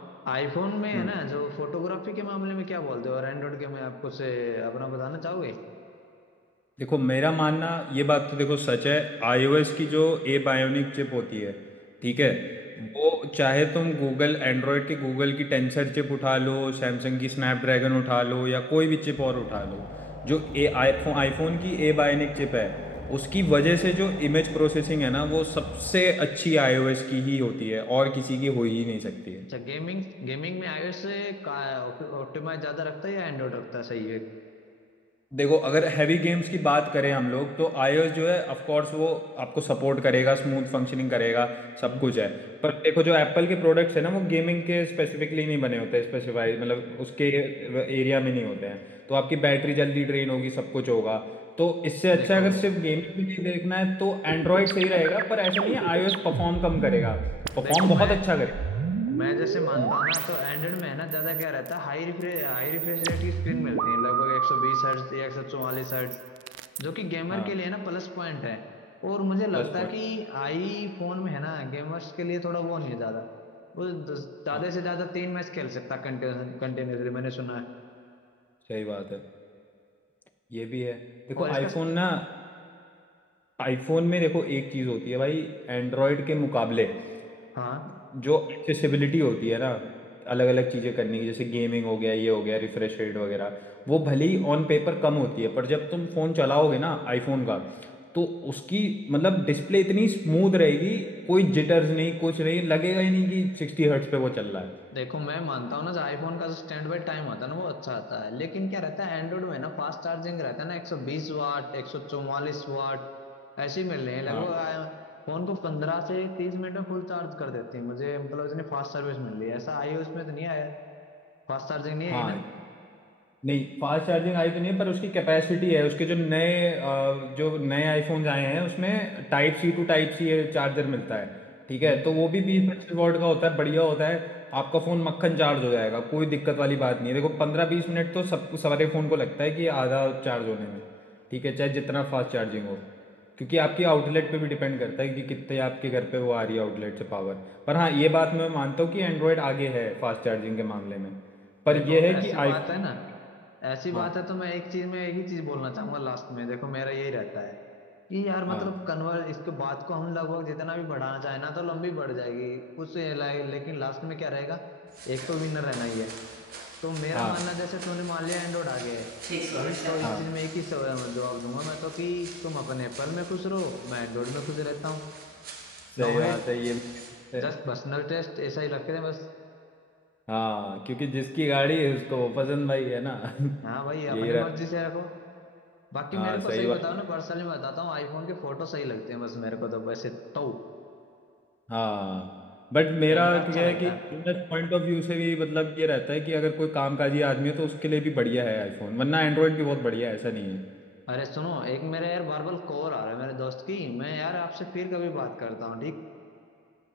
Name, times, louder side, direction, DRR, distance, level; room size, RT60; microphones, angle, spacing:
voice 1, 0.3-5.6 12.0-12.3 29.5-34.2 41.8-42.0 52.1-52.6 57.6-58.2 59.1-66.2 66.8-68.6 69.0-73.3 73.7-77.6 81.4-81.7 87.5-87.8 104.9-113.0 113.6-114.9 115.3-120.7 121.5-122.4 131.8-132.0 151.7-152.9 153.6-157.5 158.1-164.6 165.1-166.1 166.8-169.1 169.5-175.0 176.0-176.4 177.4-179.2 183.6-185.1 185.9-190.6 193.1-194.0 201.1-205.9, left 4 dB, 65° left, 10 dB, 0.5 m, -31 dB
voice 2, 6.8-11.6 12.0-12.4 12.8-19.9 20.2-22.8 23.1-29.4 35.3-41.6 41.8-42.3 42.6-48.8 49.1-51.3 51.6-57.2 57.6-58.5 59.8-59.9 67.3-67.5 69.5-69.9 78.7-79.2 80.5-81.0 81.3-82.3 83.6-87.0 88.1-89.9 90.3-93.6 93.9-97.7 98.1-104.7 114.3-114.5 122.1-122.4 123.4-131.3 131.7-140.8 141.3-142.8 143.4-151.2 151.7-152.6 153.9-154.1 158.5-158.7 167.1-167.4 170.0-170.2 176.0-176.8 177.3-177.5 180.3-183.5 184.1-184.4 186.1-186.7 191.7-192.3 192.7-200.7, left 1 dB, 10° left, 9 dB, 0.3 m, -25 dB
sound 1, 19.2-25.9, left 1 dB, 45° left, 1.2 m, -39 dB
sound 2, 54.3-58.2 58.5-60.8 61.1-61.8 62.2-64.9 65.6-66.8, right 7 dB, 75° right, 0.3 m, -28 dB
sound 3, 164.9-177.1, right 3 dB, 50° right, 1.1 m, -41 dB
16.5 x 5.5 x 6.2 m, 2.4 s
head